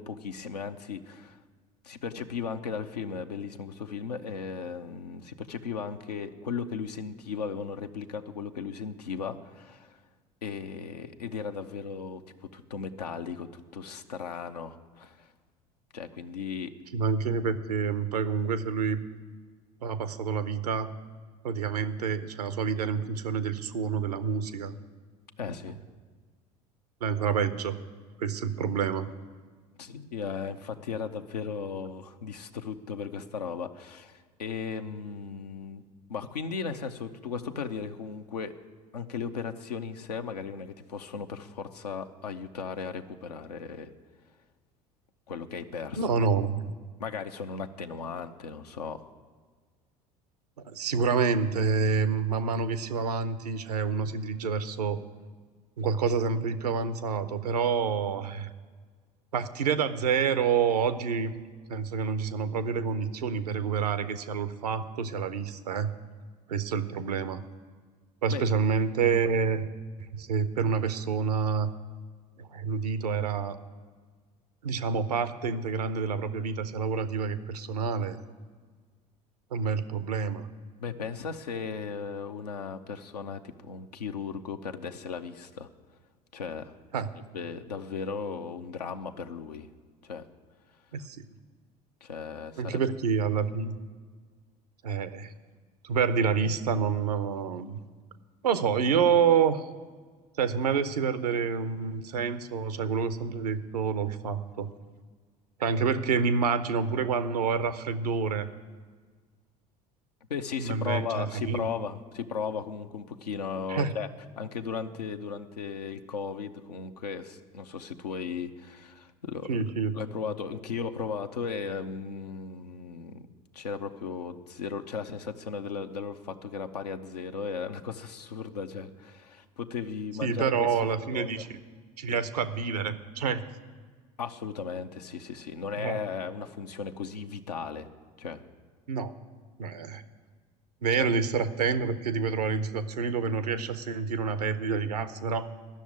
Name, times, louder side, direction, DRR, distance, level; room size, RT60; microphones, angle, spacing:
voice 1, 0.0-1.4 1.8-10.0 10.4-15.3 15.9-16.7 25.4-25.8 29.8-35.8 36.1-38.5 38.9-43.9 45.3-46.1 47.0-49.0 68.3-68.4 80.8-85.7 86.3-86.8 87.3-89.7 90.0-90.2 92.0-92.8 110.3-114.1 114.4-119.5 119.9-123.3 123.5-130.8 131.1-131.5 132.1-132.2 134.2-137.9 138.2-138.4 140.9-141.1, left 6 dB, 80° left, 7 dB, 0.7 m, -36 dB
voice 2, 16.9-19.0 19.8-20.9 21.4-24.8 27.0-27.8 28.2-29.1 46.0-46.7 50.6-55.0 55.8-58.5 59.3-61.3 61.7-65.9 66.5-67.4 68.2-69.7 70.1-71.7 72.4-73.6 74.6-78.2 79.5-80.5 86.9-87.1 90.9-91.2 92.6-93.8 94.8-95.3 95.8-97.8 98.4-99.6 100.4-104.7 105.6-108.5 110.6-111.7 113.7-113.9 119.5-119.9 130.2-131.5 132.0-133.4 135.8-136.0 138.9-139.1 139.6-140.0 140.8-145.5, right 6 dB, 80° right, 12 dB, 0.6 m, -28 dB
13.0 x 6.4 x 9.2 m, 1.6 s
figure-of-eight pair, 65°, 20 cm